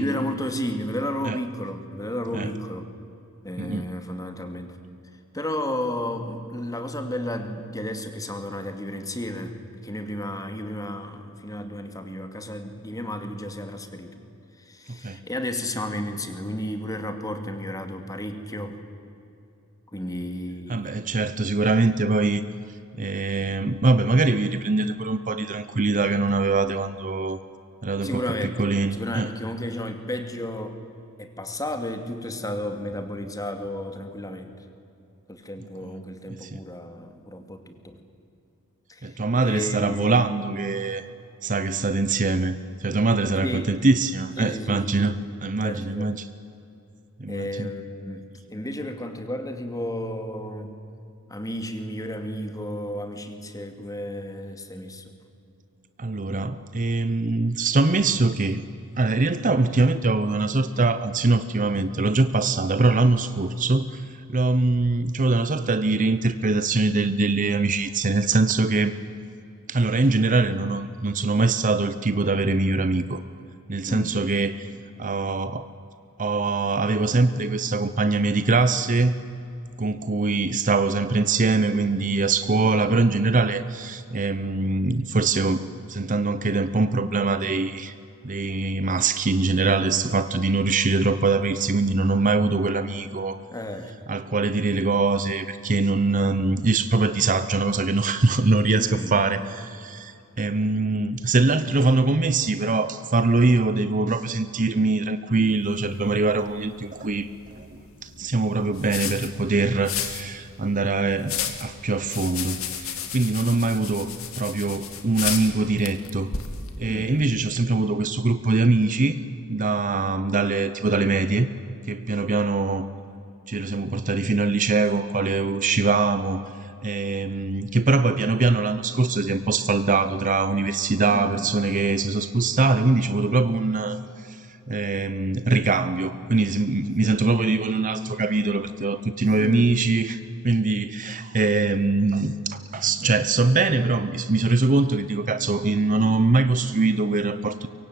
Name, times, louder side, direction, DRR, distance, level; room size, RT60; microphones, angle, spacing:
voice 1, 0.0-2.9 3.4-4.8 5.3-14.2 14.6-18.8 19.9-21.1 28.0-28.6 28.9-30.8 31.2-34.6 35.3-38.0 38.9-40.2 43.4-43.7 44.4-45.2 45.6-46.1 47.3-48.2 48.5-50.7 51.3-55.1 73.9-74.1 93.5-93.9 98.8-99.2 116.9-117.2 131.1-131.5 137.0-137.2 139.4-139.7, left 1 dB, 15° left, 7 dB, 2.4 m, -32 dB
voice 2, 3.6-3.9 14.9-15.2 20.7-22.4 23.0-27.4 27.8-29.3 35.8-35.9 36.4-36.6 39.0-41.1 41.4-45.2 45.4-46.3 47.2-47.7 56.0-58.6 59.0-64.0 64.3-68.9 69.7-73.2 73.7-74.7 75.0-75.7 76.2-79.2 79.8-87.9 88.2-93.4 94.1-107.3 107.5-114.1 114.4-116.3 116.8-119.2 119.5-121.5 121.9-122.9 123.5-147.7, right 3 dB, 35° right, 12 dB, 0.8 m, -23 dB
sound 1, 105.5-117.6, left 8 dB, 70° left, 2.4 m, -34 dB
23.5 x 23.0 x 9.4 m, 2.6 s
head